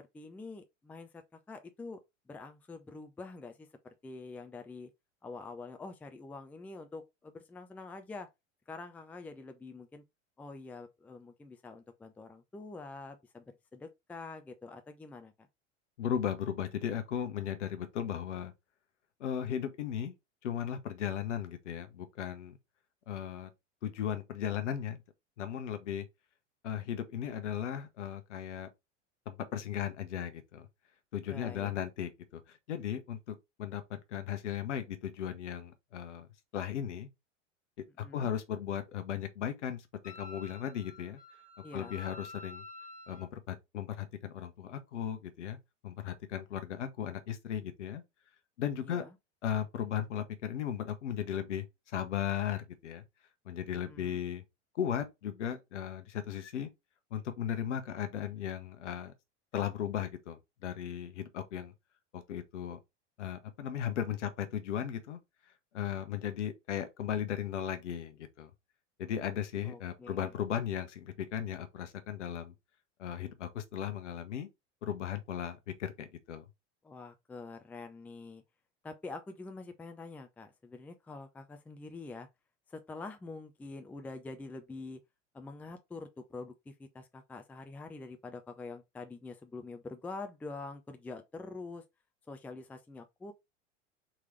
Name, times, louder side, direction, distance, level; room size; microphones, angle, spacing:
voice 1, 0.1-2.0 2.3-3.7 4.0-4.9 5.2-8.3 8.7-10.0 10.4-15.3 31.3-31.7 38.0-38.3 41.6-42.0 48.8-49.1 53.8-54.2 69.6-70.3 76.8-78.4 78.8-82.3 82.7-85.0 85.3-91.8 92.3-93.3, left 3 dB, 5° left, 0.4 m, -46 dB
voice 2, 16.0-18.5 19.2-20.1 20.4-22.6 23.1-23.5 23.8-25.0 25.4-26.1 26.6-28.7 29.3-30.7 31.1-32.1 32.5-36.3 36.5-37.1 37.8-41.2 41.7-42.6 43.1-45.6 45.8-48.0 48.6-49.1 49.4-53.0 53.5-54.4 54.7-56.7 57.1-59.1 59.5-61.7 62.1-62.8 63.2-65.2 65.7-68.5 69.0-72.5 73.0-74.5 74.8-76.4, left 9 dB, 75° left, 0.9 m, -36 dB
Wind instrument woodwind instrument, 40.0-43.3, left 2 dB, 25° left, 1.1 m, -49 dB
3.8 x 3.1 x 3.2 m
hypercardioid pair, 85°, 36 cm